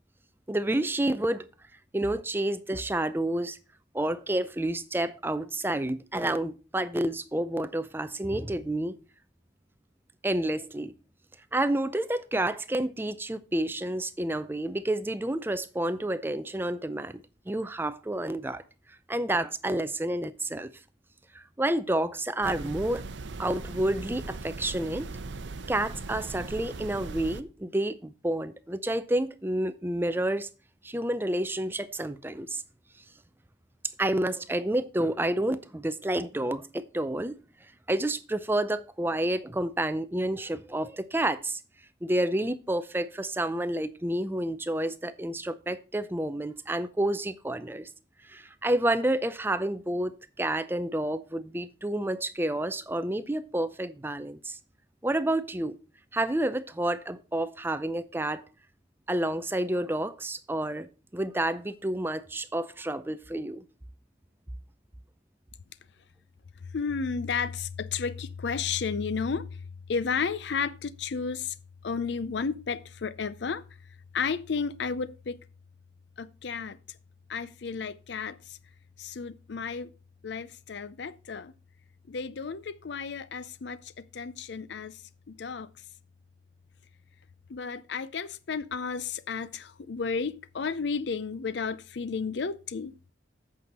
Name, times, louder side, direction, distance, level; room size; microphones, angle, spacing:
voice 1, 0.5-1.5 1.9-3.6 3.9-9.0 10.2-10.9 11.5-18.6 19.1-20.7 21.3-23.0 23.4-25.1 25.7-30.5 30.8-32.6 34.0-37.3 37.9-41.6 42.0-47.9 48.3-54.6 55.0-55.8 56.1-58.4 59.1-63.6, right 1 dB, 10° right, 0.5 m, -29 dB
sound 1, 22.4-27.4, right 3 dB, 85° right, 0.6 m, -39 dB
voice 2, 66.7-69.6 69.9-71.5 71.8-73.6 74.1-75.4 76.2-76.8 77.3-78.6 79.0-79.9 80.2-81.5 82.1-85.0 85.3-85.7 87.5-92.9, left 5 dB, 75° left, 0.5 m, -32 dB
8.6 x 6.2 x 5.3 m
head